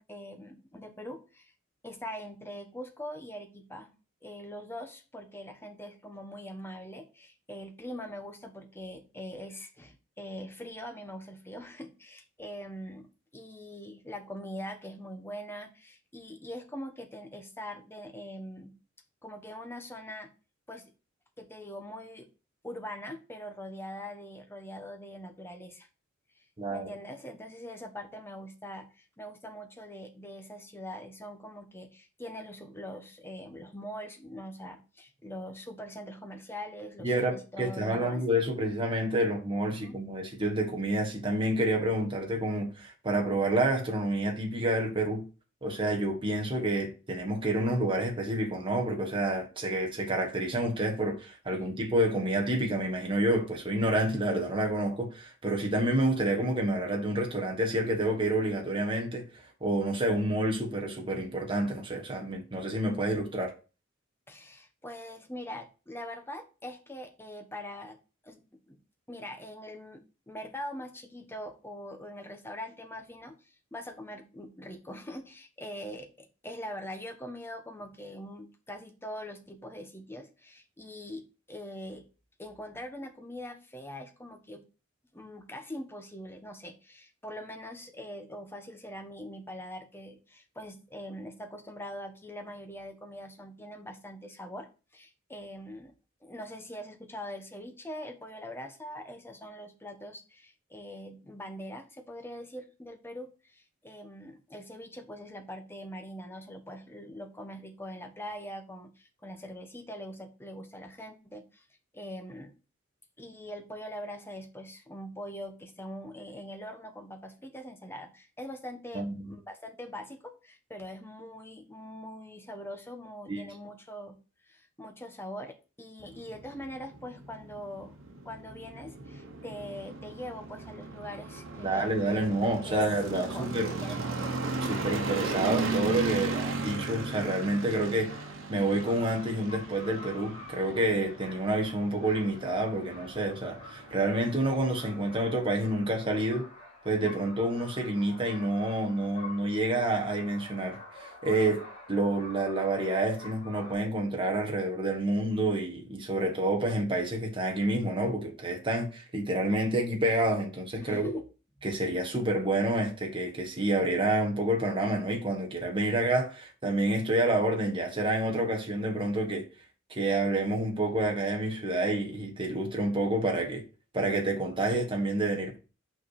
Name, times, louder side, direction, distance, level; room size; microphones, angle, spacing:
voice 1, 0.0-1.5 1.8-3.9 4.2-13.1 13.3-18.7 19.2-20.3 20.7-20.9 21.4-22.3 22.6-25.9 26.3-26.4 26.7-38.2 39.7-40.0 51.5-51.7 64.3-68.0 68.2-68.8 69.1-82.0 82.4-84.6 85.1-94.7 94.9-95.9 96.2-111.6 111.9-112.5 113.2-124.2 124.5-128.0 128.2-132.2 132.6-132.8 133.1-134.3 134.6-134.8 160.8-161.3, equal, 10° left, 1.0 m, -43 dB
voice 2, 26.6-26.9 37.0-45.3 45.6-63.5 118.9-119.3 123.3-123.5 131.6-133.7 134.7-138.2 138.5-146.5 146.8-161.1 161.6-169.4 169.9-173.6 173.9-175.6, right 1 dB, 25° right, 1.5 m, -28 dB
sound 1, 126.0-145.4, right 3 dB, 75° right, 1.3 m, -37 dB
sound 2, 138.0-153.7, left 2 dB, 30° left, 2.4 m, -48 dB
5.8 x 4.7 x 4.8 m
head